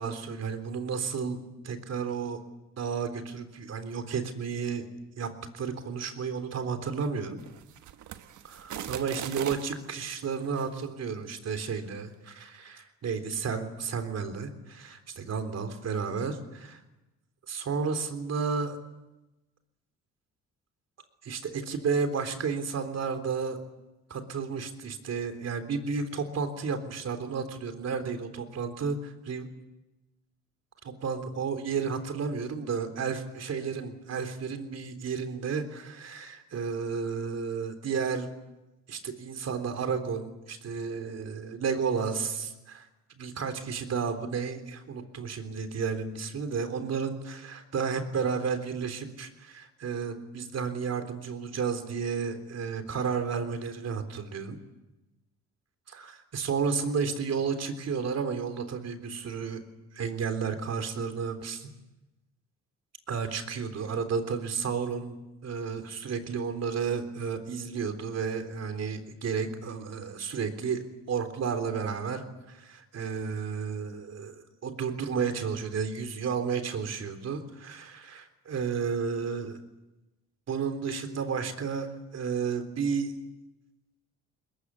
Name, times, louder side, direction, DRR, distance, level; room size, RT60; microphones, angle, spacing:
voice 1, 0.0-1.4 1.6-2.4 2.8-4.9 5.2-7.4 8.4-16.8 17.5-18.8 21.2-23.6 24.1-29.5 31.0-38.3 38.9-42.9 43.2-54.6 55.9-59.6 59.9-61.7 63.1-65.1 65.4-70.8 71.1-79.6 80.5-83.1, right 5 dB, 55° right, 8 dB, 3.6 m, -32 dB
sound 1, 7.4-9.8 10.4-10.7, right 11 dB, 80° right, 1.4 m, -40 dB
21.5 x 21.0 x 9.8 m, 1.0 s
cardioid pair, 90°, 30 cm